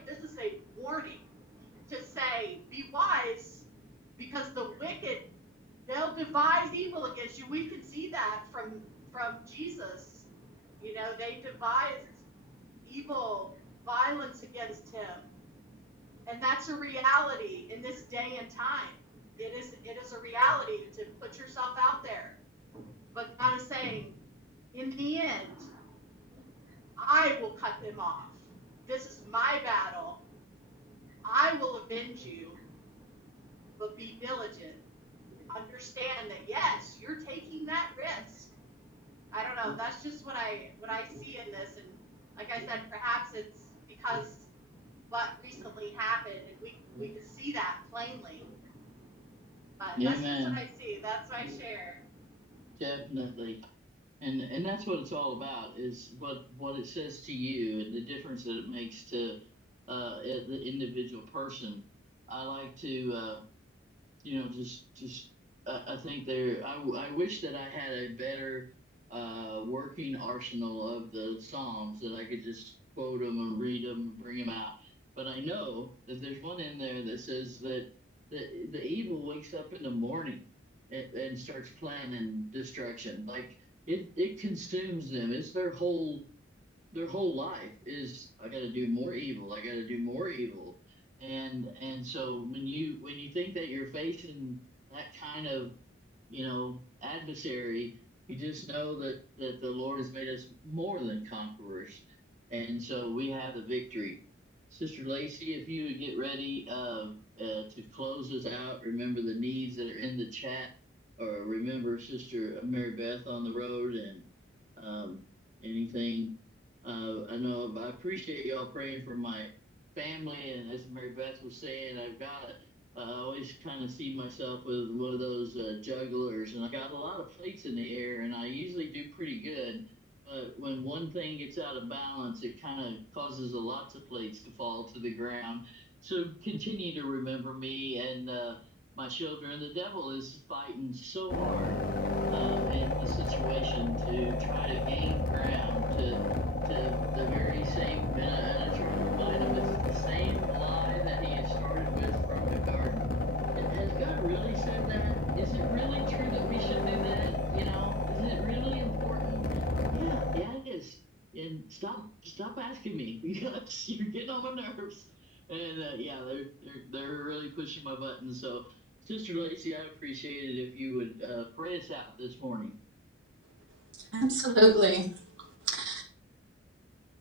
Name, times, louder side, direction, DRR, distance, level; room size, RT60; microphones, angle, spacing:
voice 1, 0.0-3.9 4.2-5.3 5.9-12.5 12.8-15.5 16.1-22.3 22.7-24.3 24.7-26.0 26.4-33.3 33.6-34.9 35.2-42.1 42.3-44.3 44.7-50.1 50.5-52.2 52.5-52.6, right 1 dB, 15° right, -1 dB, 1.3 m, -35 dB
voice 2, 50.0-50.6 52.8-53.6 54.2-59.4 59.9-61.8 62.3-63.4 64.2-65.2 65.7-68.6 69.1-77.9 78.3-80.4 80.9-83.5 83.9-86.2 86.9-90.7 91.2-94.6 94.9-95.7 96.3-97.9 98.3-102.0 102.5-104.2 104.7-110.7 111.2-114.2 114.8-115.2 115.6-116.3 116.8-119.5 120.0-122.6 123.0-129.8 130.3-138.6 139.0-141.8 142.3-146.2 146.6-153.1 153.6-159.6 159.9-161.0 161.3-168.7 169.1-172.7, equal, 40° right, 0 dB, 1.7 m, -37 dB
sound 1, 141.3-160.4, left 2 dB, 45° left, 0.8 m, -31 dB
voice 3, 174.1-175.1 175.7-176.0, right 1 dB, 80° right, 1 dB, 1.8 m, -24 dB
9.5 x 3.7 x 4.4 m, 0.39 s
head